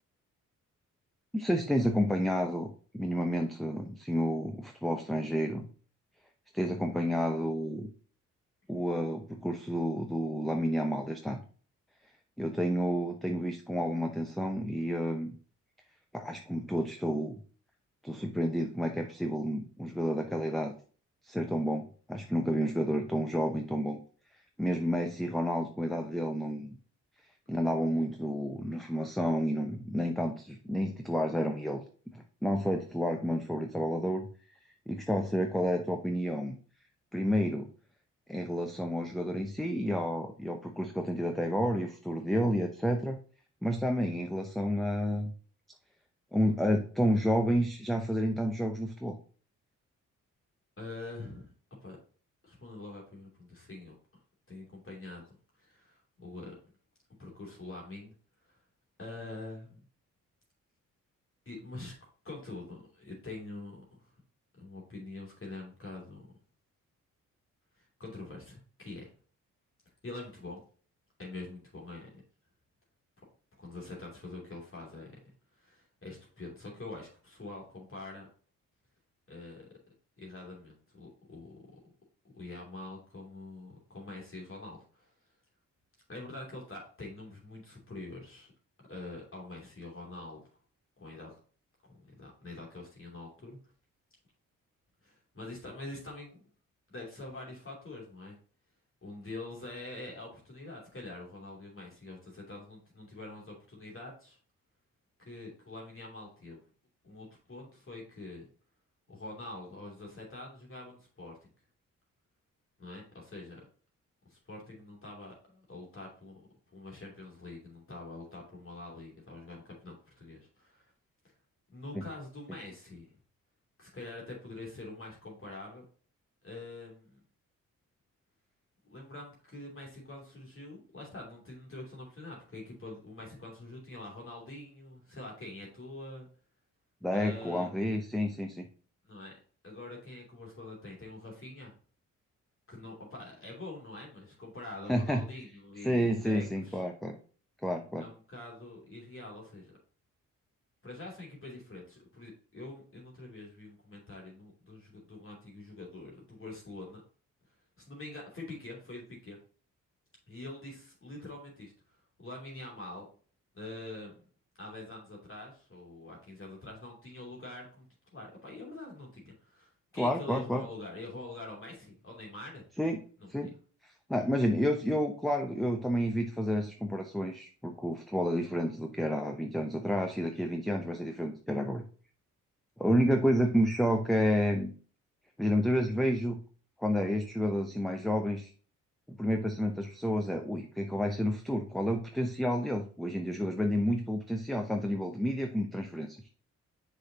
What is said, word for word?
Não sei se tens acompanhado minimamente assim, o, o futebol estrangeiro, se tens acompanhado o, o, eh, o percurso do, do Lamine Yamal este ano. Eu tenho, tenho visto com alguma atenção e eh, pá, acho que como todos estou, estou surpreendido como é que é possível um, um jogador daquela idade ser tão bom. Acho que nunca vi um jogador tão jovem, tão bom. Mesmo Messi e Ronaldo com a idade dele não, ainda andavam muito no- na formação e não, nem tantos, nem titulares eram e ele. Não só é titular como é um dos favoritos a bola de Ouro. E gostava de saber qual é a tua opinião. Primeiro, em relação ao jogador em si e ao, e ao percurso que ele tem tido até agora e o futuro dele e etcétera. Mas também em relação a, um- a tão jovens já fazerem tantos jogos no futebol. Eh, opa, respondendo logo à primeira pergunta, sim, eu tenho acompanhado o, eh, o percurso do Lamine, eh, e- mas contudo, eu tenho uma opinião se calhar um bocado controversa, que é, ele é muito bom, é mesmo muito bom, é, pô, com dezassete anos fazer o que ele faz é, é estupendo, só que eu acho que o pessoal compara eh, erradamente o, o, o Yamal com, com Messi e Ronaldo. É verdade que ele tá, tem números muito superiores eh, ao Messi e ao Ronaldo com a idade, com a idade- na idade que eles tinham na altura, mas isso, ta- mas isso também deve-se a vários fatores, não é? Um deles é a oportunidade. Se calhar o Ronaldo e o Messi aos dezassete anos não, ti- não tiveram as oportunidades que, que o Lamine Yamal teve. Um outro ponto foi que o Ronaldo aos dezassete anos jogava no Sporting, não é? Ou seja, o Sporting não estava a lutar por, por uma Champions League, não estava a lutar por uma La Liga, estava a jogar no Campeonato Português. No Sim, caso do sim. Messi, que se calhar até poderia ser o mais comparável, hum, lembrando que Messi quando surgiu, lá está, não, te- não teve a questão da oportunidade, porque a equipa do Messi quando surgiu tinha lá Ronaldinho, sei lá quem, é tua, Deco, Henry, sim, sim, sim. não é? Agora quem é que o Barcelona tem? Tem um Rafinha, que não, opá, é bom, não é? Mas comparado a Ronaldinho Sim, e sim, sim, Decos, claro, claro. Claro, é um claro. bocado irreal, ou seja, para já são equipas diferentes. Por i- Eu, eu noutra vez vi um comentário no- de, um, joga- de um antigo jogador do Barcelona, se não me engano, foi Piqué, foi de Piqué, e ele disse literalmente isto: o Lamine Yamal, eh, há dez anos atrás, ou há quinze anos atrás, não tinha o lugar como titular. Epá, e é verdade que não tinha. Quem é que Claro, ele ia claro, roubar o claro. lugar? Ia roubar o lugar ao Messi? Ao Neymar? Sim, Não sim. ia. Não, imagina, eu, eu, claro, eu também evito fazer essas comparações porque o futebol é diferente do que era há vinte anos atrás e daqui a vinte anos vai ser diferente do que era agora. A única coisa que me choca é, imagina, muitas vezes vejo, quando é estes jogadores assim mais jovens, o primeiro pensamento das pessoas é, ui, o que é que ele vai ser no futuro? Qual é o potencial dele? Hoje em dia os jogadores vendem muito pelo potencial, tanto a nível de mídia como de transferências.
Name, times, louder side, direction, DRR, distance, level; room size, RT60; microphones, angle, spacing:
voice 1, 1.3-2.7 2.9-5.7 6.5-7.9 8.7-11.4 12.4-15.4 16.1-17.4 18.0-20.7 21.2-24.0 24.6-26.7 27.5-31.8 32.1-34.3 34.9-36.6 37.1-37.7 38.3-43.2 43.6-45.3 46.3-49.2 121.9-122.1 137.0-138.7 144.9-145.2 145.8-147.1 147.6-148.0 170.0-170.6 172.8-173.0 173.3-173.5 174.1-181.8 182.8-184.7 185.4-186.4 186.8-188.5 189.1-196.2, equal, ahead, 4 dB, 0.8 m, -30 dB
voice 2, 50.8-51.5 51.8-52.0 52.4-53.9 54.5-55.2 55.5-56.5 57.2-58.1 58.4-58.6 59.0-59.8 61.4-61.9 62.2-64.1 64.6-66.2 67.8-69.1 70.0-70.6 71.2-72.2 73.6-75.1 75.5-78.3 79.3-79.7 80.2-81.8 82.3-85.1 86.1-88.5 88.9-90.4 91.0-91.4 91.9-93.6 95.0-96.4 96.9-98.4 99.0-104.4 105.2-106.6 107.0-108.5 109.1-111.5 112.8-113.6 114.2-116.4 116.7-120.9 121.7-123.1 123.8-125.8 126.4-127.2 128.8-136.3 137.1-137.7 139.1-139.3 139.6-141.7 142.7-146.8 148.0-149.8 150.8-157.0 157.8-159.4 160.3-161.7 162.2-163.1 163.5-164.2 164.5-167.8 168.1-172.6 173.2-173.3, left 2 dB, 40° left, -2 dB, 2.9 m, -45 dB
6.3 x 5.6 x 2.8 m, 0.41 s
supercardioid pair, 55°, 33 cm